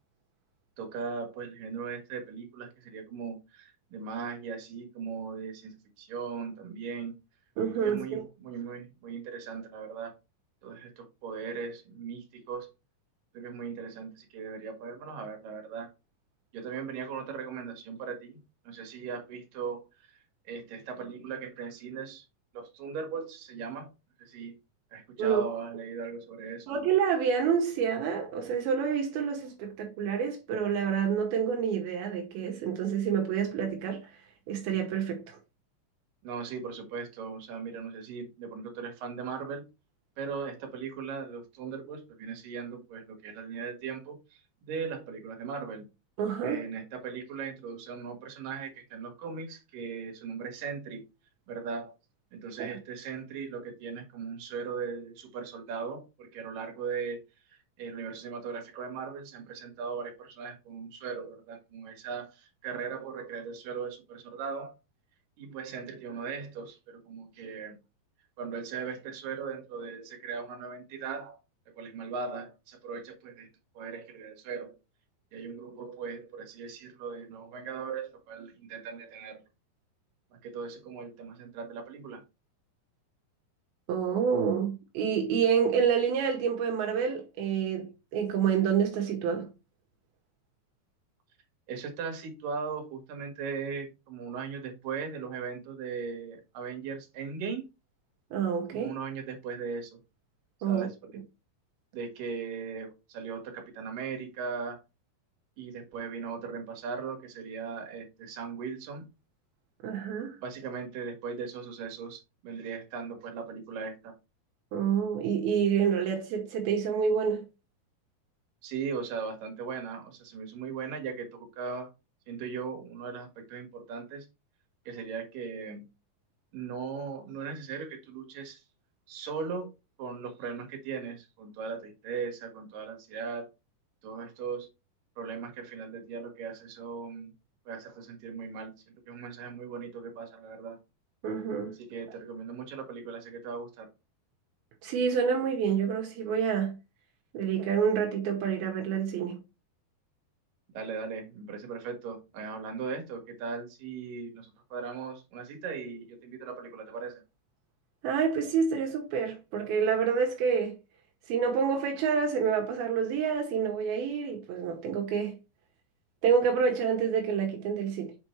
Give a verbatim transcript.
toca pues el género este de películas que sería como de magia, así como de ciencia ficción también. Es Ujú, muy, sí. muy, muy, muy interesante, la verdad. Todos estos poderes místicos, creo que es muy interesante, así que debería podérmelos a ver, la verdad. Yo también venía con otra recomendación para ti. No sé si has visto este, esta película que está en cines, Los Thunderbolts se llama. No sé si has escuchado o has leído algo sobre eso. Creo que la había anunciada, o sea, solo he visto los espectaculares, pero la verdad no tengo ni idea de qué es, entonces si me pudieras platicar, estaría perfecto. No, sí, por supuesto. O sea, mira, no sé si de pronto tú eres fan de Marvel, pero esta película de los Thunderbolts pues viene siguiendo pues lo que es la línea de tiempo de las películas de Marvel. Ajá. En esta película introduce a un nuevo personaje que está en los cómics, que su nombre es Sentry, ¿verdad? Entonces este Sentry lo que tiene es como un suero de super soldado, porque a lo largo de el universo cinematográfico de Marvel se han presentado varios personajes con un suero, ¿verdad? Como esa carrera por recrear el suero de super soldado. Y pues Sentry tiene uno de estos, pero como que cuando él se bebe este suero, dentro de él se crea una nueva entidad, la cual es malvada, se aprovecha pues de estos poderes que le da el suero. Y hay un grupo, pues, por así decirlo, de nuevos Vengadores, lo cual intentan detenerlo. Más que todo eso es como el tema central de la película. Oh, y, y en, en la línea del tiempo de Marvel, eh, eh, ¿como en dónde está situado? Eso está situado justamente como unos años después de los eventos de Avengers Endgame, Ah, ok. como unos años después de eso, ¿sabes? Oh, Porque de que salió otro Capitán América y después vino otro a reemplazarlo, que sería este, Sam Wilson. ajá. Básicamente después de esos sucesos vendría estando pues la película esta. Oh, y, y en realidad se, se te hizo muy buena. Sí, o sea, bastante buena, o sea, se me hizo muy buena ya que toca, siento yo, uno de los aspectos importantes, que sería que no, no es necesario que tú luches solo con los problemas que tienes, con toda la tristeza, con toda la ansiedad, todos estos problemas que al final del día lo que hace son, puede hacerte sentir muy mal. Siento que es un mensaje muy bonito que pasa, la verdad. Ujú. Así que te recomiendo mucho la película, sé que te va a gustar. Sí, suena muy bien. Yo creo que sí voy a dedicar un ratito para ir a verla al cine. Dale, dale, me parece perfecto. Eh, hablando de esto, ¿qué tal si nosotros cuadramos una cita y yo te invito a la película, ¿te parece? Ay, pues sí, estaría súper, porque la verdad es que si no pongo fecha se me va a pasar los días y no voy a ir y pues no tengo que, tengo que aprovechar antes de que la quiten del cine.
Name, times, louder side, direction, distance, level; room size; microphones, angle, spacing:
voice 1, 0.8-7.2 7.7-10.1 10.6-12.7 13.3-15.9 16.5-20.1 20.5-22.3 22.5-23.9 24.2-24.5 24.9-26.7 36.2-39.6 40.2-45.9 46.4-51.0 51.5-51.9 52.3-57.2 57.5-64.7 65.4-67.8 68.4-71.4 71.8-73.5 73.7-74.8 75.3-79.4 80.4-82.2 91.7-97.6 98.8-100.0 100.7-101.1 101.9-104.8 105.6-109.0 110.4-114.1 118.6-121.9 122.3-124.3 124.9-125.8 126.5-128.6 129.1-129.7 130.0-133.4 134.0-134.7 135.2-137.3 137.7-140.8 141.8-143.9 150.7-157.2, right 5 dB, 70° right, 3.2 m, -38 dB
voice 2, 7.6-8.2 25.2-25.4 26.7-34.1 34.5-35.4 46.2-46.6 52.6-52.7 83.9-89.5 98.3-99.0 100.6-100.9 101.1-101.2 109.8-110.4 114.7-117.5 141.2-141.8 144.8-146.8 147.3-149.4 158.0-160.8 161.3-165.4 166.2-168.1, right 7 dB, 85° right, 3.0 m, -28 dB
7.7 x 4.6 x 3.1 m
omnidirectional pair, 4.2 m